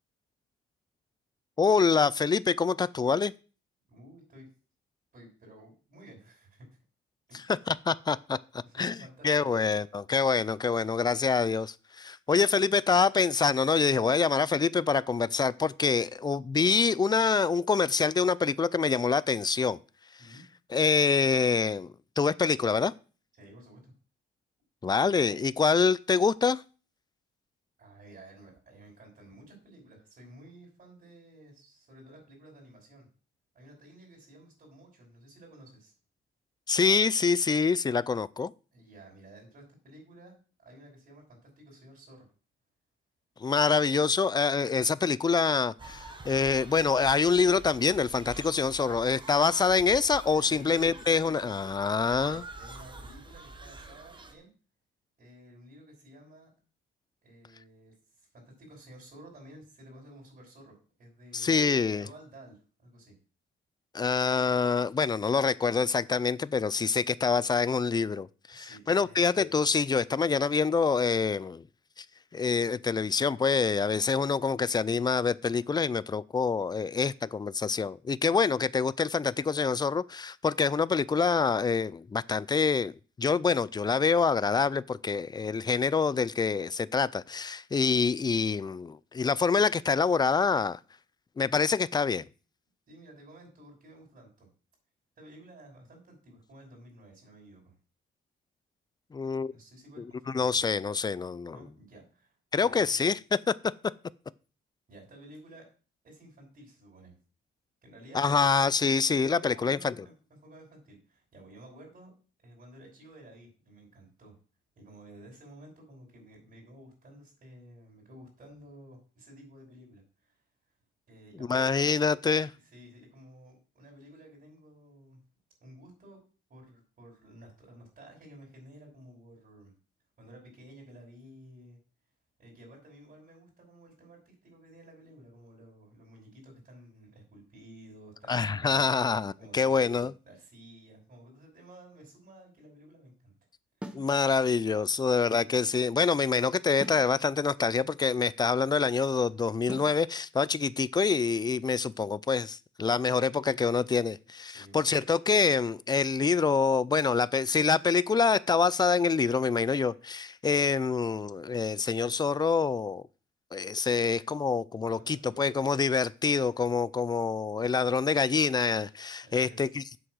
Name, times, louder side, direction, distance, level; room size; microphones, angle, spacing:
voice 1, 1.6-3.3 7.7-9.0 9.2-19.8 20.7-21.9 22.2-22.9 24.8-26.6 36.7-38.5 43.4-52.4 61.3-62.1 63.9-71.6 72.0-72.1 72.3-82.9 83.2-90.8 91.4-92.2 99.1-99.5 100.3-101.6 102.5-103.4 108.1-109.9 121.5-122.5 138.3-140.1 143.9-163.0 163.5-169.8, left 5 dB, 20° left, 0.4 m, -26 dB
voice 2, 3.9-4.5 5.1-6.7 7.3-7.5 8.6-9.6 20.2-20.4 23.4-23.9 27.8-33.1 33.5-35.9 38.7-42.3 48.8-49.0 50.4-51.0 52.2-54.5 55.2-56.5 57.2-63.2 68.5-69.4 92.9-94.5 95.2-97.7 99.5-100.6 101.5-103.1 104.9-105.7 106.0-107.2 107.8-108.3 108.9-110.1 110.4-112.1 112.4-114.4 114.8-120.4 121.1-121.9 122.6-125.2 125.6-126.2 126.5-129.7 130.2-131.8 132.4-138.9 139.4-139.9 140.2-143.3 143.8-144.1 145.3-145.4 154.5-155.0 164.9-165.4 169.2-169.7, right 1 dB, 45° right, 5.4 m, -53 dB
sound 1, 45.8-54.3, right 2 dB, 25° right, 1.6 m, -46 dB
sound 2, 143.8-144.1 146.8-147.1 149.7-150.0, equal, 5° right, 1.2 m, -40 dB
7.8 x 6.3 x 6.4 m
cardioid pair, 90°, 20 cm